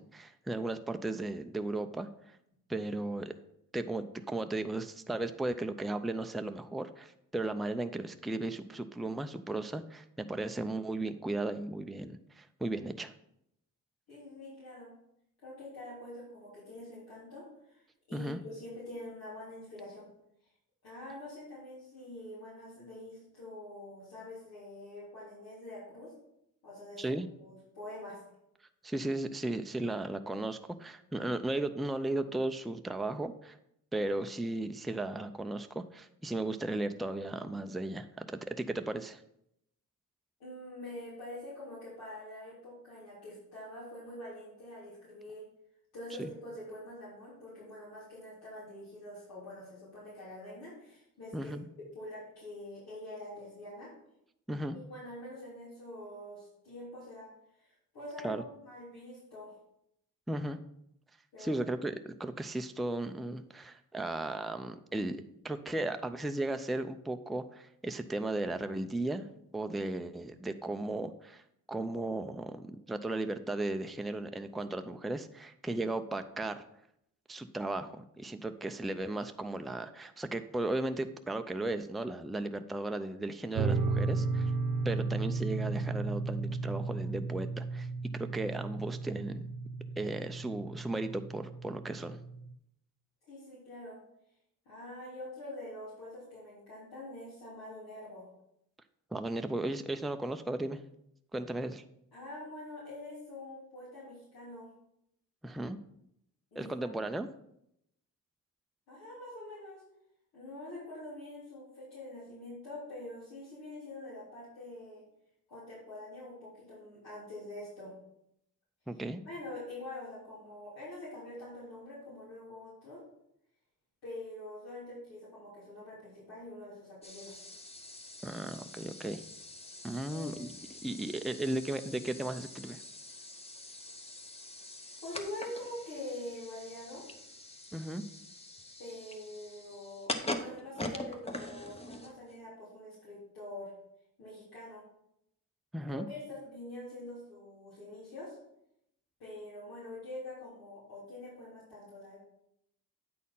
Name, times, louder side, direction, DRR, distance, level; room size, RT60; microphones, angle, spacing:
voice 1, 0.0-2.4 2.7-3.3 3.7-13.1 18.1-18.4 27.0-27.3 28.8-33.6 33.9-39.2 46.2-46.3 51.3-51.6 54.5-54.8 58.2-58.4 60.3-60.6 61.4-61.9 62.2-65.2 65.4-69.2 69.5-71.4 71.7-76.6 77.3-84.5 84.8-87.9 88.1-89.5 90.0-92.2 99.1-100.8 101.3-101.8 105.4-105.8 106.6-107.3 118.9-119.2 128.2-129.2 129.8-130.5 130.8-132.8 137.7-138.0 145.7-146.1, right 2 dB, ahead, 7 dB, 0.4 m, -35 dB
voice 2, 14.1-14.9 15.4-20.1 20.8-26.1 26.6-28.2 40.4-45.4 45.9-51.5 51.9-53.9 54.7-57.3 57.6-59.5 61.3-61.7 93.3-94.0 94.6-98.3 102.1-104.7 106.5-106.9 108.9-109.8 110.3-115.0 115.5-117.9 119.2-123.0 124.0-127.4 130.1-130.3 135.0-137.0 138.8-143.7 144.2-144.8 145.9-148.4 149.2-152.2, left 1 dB, 90° left, -10 dB, 3.3 m, -45 dB
sound 1, 83.5-92.5, right 3 dB, 70° right, 0.7 m, -34 dB
Francis Coffeemaschine, 127.0-142.4, left 2 dB, 15° left, 0.9 m, -44 dB
8.5 x 4.1 x 5.4 m, 0.78 s
cardioid pair, 75°, 35 cm